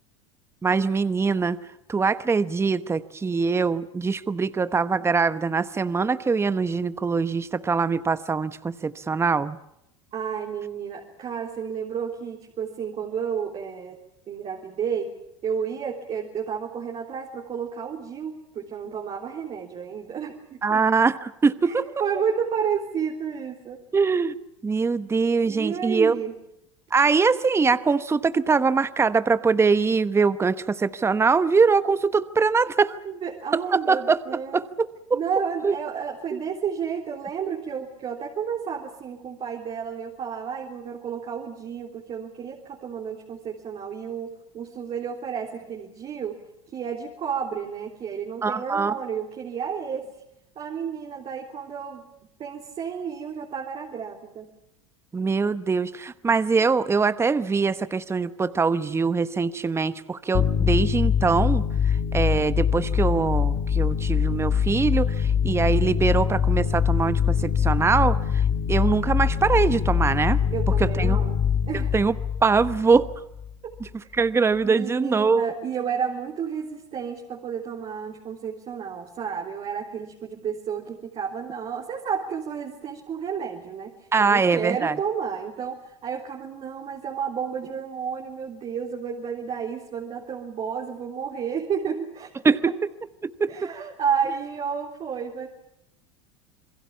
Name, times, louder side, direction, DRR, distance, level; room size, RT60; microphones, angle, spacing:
voice 1, 0.6-1.6 1.9-9.6 20.6-21.9 23.9-24.3 24.6-26.1 26.9-33.0 33.5-34.2 34.5-35.2 35.6-35.7 36.3-36.4 48.4-48.9 55.1-68.4 68.7-70.4 70.8-71.2 71.9-72.1 72.4-73.0 74.1-75.5 84.1-85.0 92.4-92.6 93.4-93.7, right 4 dB, 15° right, 14 dB, 1.0 m, -23 dB
voice 2, 10.1-14.0 14.3-15.1 15.4-20.8 21.6-21.7 22.0-23.8 25.4-26.3 33.1-34.6 35.1-46.3 46.7-50.1 50.6-52.0 52.4-54.5 70.5-71.9 73.6-73.7 74.0-74.1 74.6-92.7 93.5-95.5, right 7 dB, 40° right, -1 dB, 3.5 m, -31 dB
sound 1, 60.3-73.5, left 7 dB, 45° left, 2.1 m, -23 dB
27.5 x 22.0 x 7.2 m, 0.82 s
hypercardioid pair, 85°, 15 cm